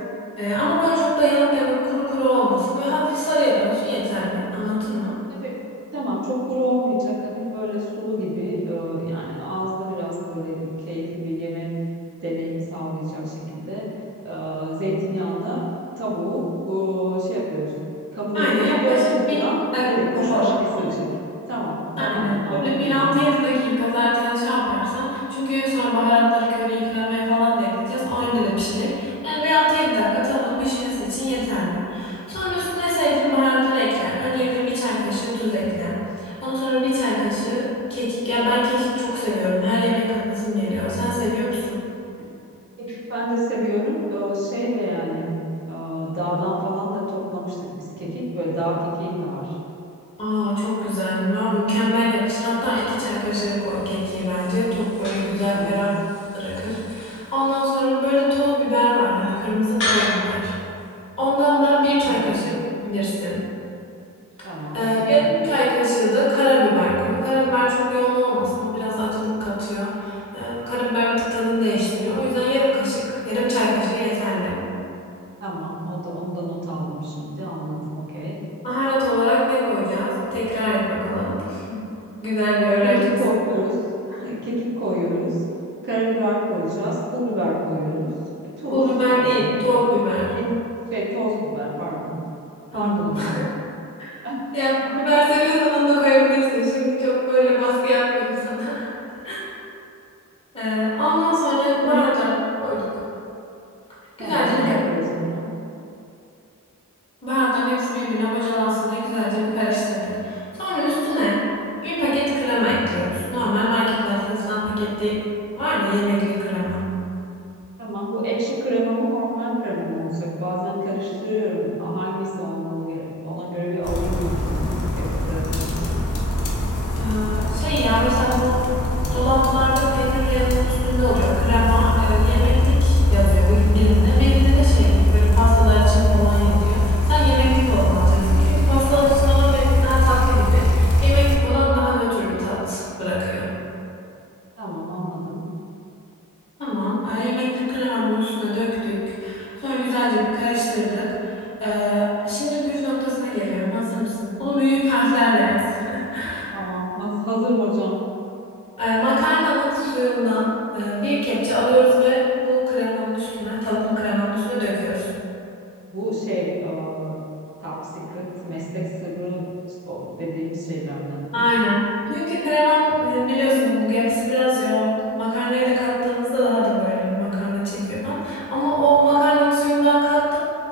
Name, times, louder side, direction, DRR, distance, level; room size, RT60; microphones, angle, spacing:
voice 1, 0.4-5.1 18.3-19.1 19.7-19.8 20.1-20.5 22.0-35.9 36.2-41.8 50.2-55.9 56.3-60.5 61.2-63.4 64.7-74.6 78.6-81.8 82.2-83.4 88.7-90.3 92.7-93.4 94.5-98.9 99.2-99.5 100.5-102.3 102.6-102.9 104.2-104.8 107.2-111.4 111.8-115.1 115.5-116.8 127.0-128.6 129.1-143.5 146.6-156.5 158.8-165.1 171.3-171.8 172.1-180.4, equal, 25° left, -9 dB, 0.9 m, -21 dB
voice 2, 5.9-11.7 12.2-13.8 14.2-15.6 16.0-17.7 18.1-21.1 21.5-23.1 42.8-45.3 45.7-49.6 55.5-55.8 62.0-62.4 64.4-64.8 65.1-65.3 75.4-78.4 82.8-82.9 83.2-83.7 84.1-85.4 85.8-88.1 88.6-88.8 89.2-89.6 90.3-90.5 90.9-92.2 92.7-93.4 94.2-94.4 101.8-102.0 102.6-102.7 104.2-105.4 117.8-125.9 138.9-139.2 144.6-145.4 156.5-158.0 165.9-167.2 167.6-169.4 169.9-171.4, equal, 45° right, -6 dB, 0.6 m, -26 dB
sound 1, 53.6-61.2, left 2 dB, 55° left, 0.9 m, -31 dB
sound 2, 123.8-141.4, left 1 dB, 80° left, 0.5 m, -19 dB
3.4 x 2.4 x 3.3 m, 2.6 s
head